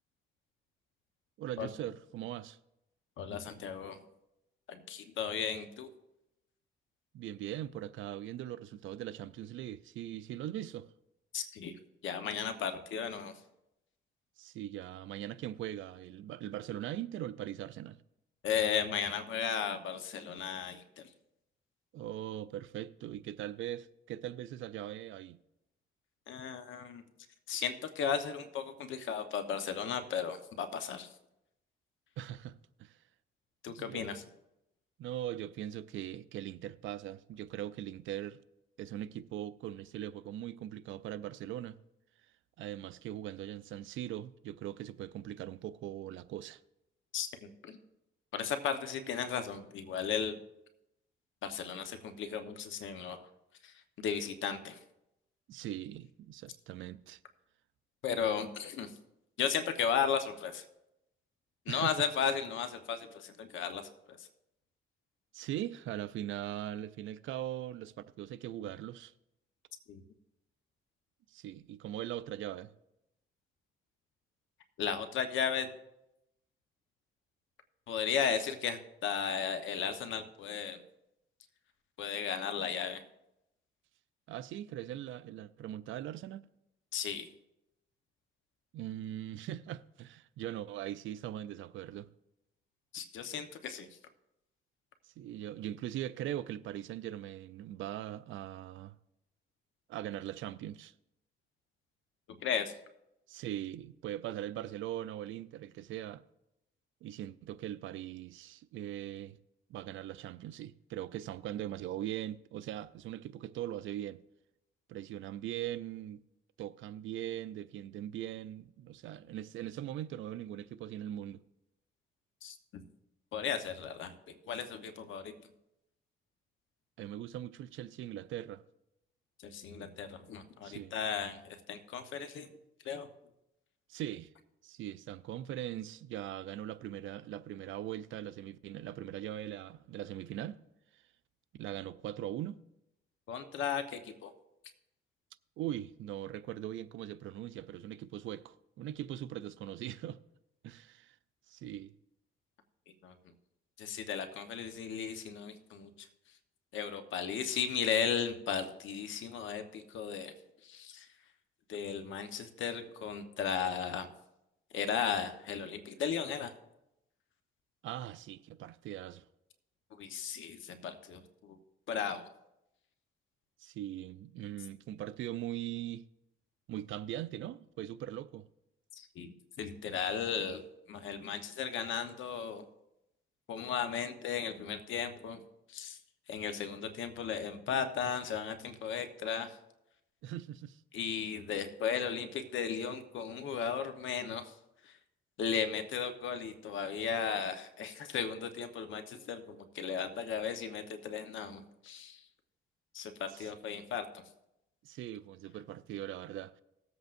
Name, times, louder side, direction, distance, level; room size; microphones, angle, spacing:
voice 1, 1.4-2.6 7.1-10.9 14.4-18.0 21.9-25.4 32.2-33.0 33.7-34.1 35.0-38.4 38.8-41.8 42.6-46.6 55.5-57.2 61.7-62.0 65.3-69.1 71.3-72.7 84.3-86.4 88.7-92.1 95.2-99.0 99.9-100.9 103.3-106.2 107.0-109.4 109.7-114.2 114.9-116.2 116.6-121.4 127.0-128.6 130.6-131.0 133.9-134.3 134.6-140.6 141.6-142.6 145.6-150.2 150.6-151.2 151.5-151.9 167.8-169.2 173.6-176.0 176.7-178.4 190.2-190.8 203.3-203.5 204.8-206.6, right 12 dB, 80° right, 0.5 m, -41 dB
voice 2, 3.2-4.0 4.7-5.9 11.3-11.7 12.0-13.3 18.4-21.1 26.3-27.0 27.5-31.1 33.6-34.2 47.1-47.8 48.3-50.4 51.4-53.3 53.6-54.8 58.0-59.0 59.4-60.6 61.7-64.3 69.9-70.0 74.8-75.7 77.9-80.8 82.0-83.0 86.9-87.3 92.9-93.9 102.4-102.7 122.4-122.8 123.3-124.1 124.5-125.3 129.4-131.4 131.7-132.5 132.8-133.1 143.3-144.3 153.0-153.1 153.8-156.1 156.7-160.3 160.6-161.1 161.7-164.1 164.7-166.5 169.9-171.6 171.9-172.3 178.9-182.7 183.5-185.4 185.7-186.0 186.3-189.6 190.9-194.5 194.8-194.9 195.4-202.2 202.9-204.1, left 7 dB, 75° left, 1.1 m, -35 dB
19.0 x 7.9 x 2.6 m
cardioid pair, 90°, 20 cm